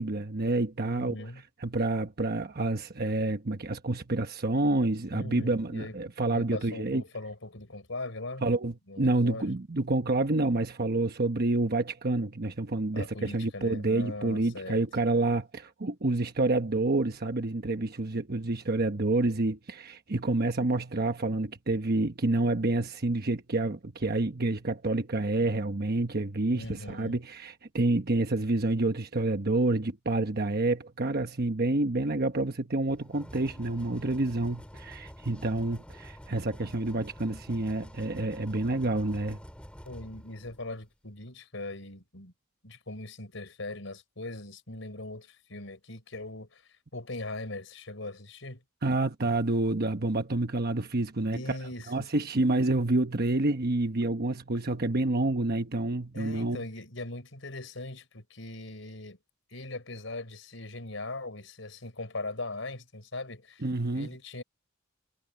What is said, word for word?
né, e tal, Uhum. para para as, é, como é que, as conspirações, a Bíblia Uhum. E aí, eh, e aí falaram de outro passou um pouco, jeito, falou um pouco do conclave lá, falou, no não, do, episódio. do conclave não, mas falou sobre o Vaticano, que nós estamos falando A dessa questão de política, né? poder, de Ah, política, aí o certo. cara lá, o- os historiadores, sabe, eles entrevistam os, os historiadores e, e começa a mostrar, falando que teve, que não é bem assim do jeito que a, que a Igreja Católica é realmente, é vista, Uhum. sabe? Tem, tem essas visões de outros historiadores, de padres da época, cara, assim, bem, bem legal para você ter um outro contexto, né? Uma outra visão. Então, essa questão do Vaticano, assim, é, é, é é bem legal, né? Pô, E e você falar de política e de como isso interfere nas coisas, isso me lembrou um outro filme aqui, que é o Oppenheimer. Você chegou a assistir? Ah, tá, do, da bomba atômica lá do físico, né? Cara, não Isso. assisti, mas eu vi o trailer e vi algumas coisas, só que é bem longo, né? Então, eu É, não. então, e, e é muito interessante porque ele, apesar de ser genial e ser assim comparado a Einstein, sabe? Uhum, Ele tinha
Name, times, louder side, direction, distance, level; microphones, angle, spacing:
voice 1, 0.0-1.3 1.6-7.0 8.4-39.4 48.8-51.6 51.9-56.6 63.6-64.1, right 2 dB, 50° right, 1.1 m, -28 dB
voice 2, 0.9-1.4 5.1-6.0 6.3-8.5 8.9-9.5 12.9-14.8 26.5-27.2 39.8-42.3 42.6-48.6 51.3-52.1 56.1-59.2 59.5-63.7 63.9-64.4, left 2 dB, 75° left, 4.9 m, -40 dB
sound 1, 32.9-40.8, equal, 5° left, 4.2 m, -48 dB
head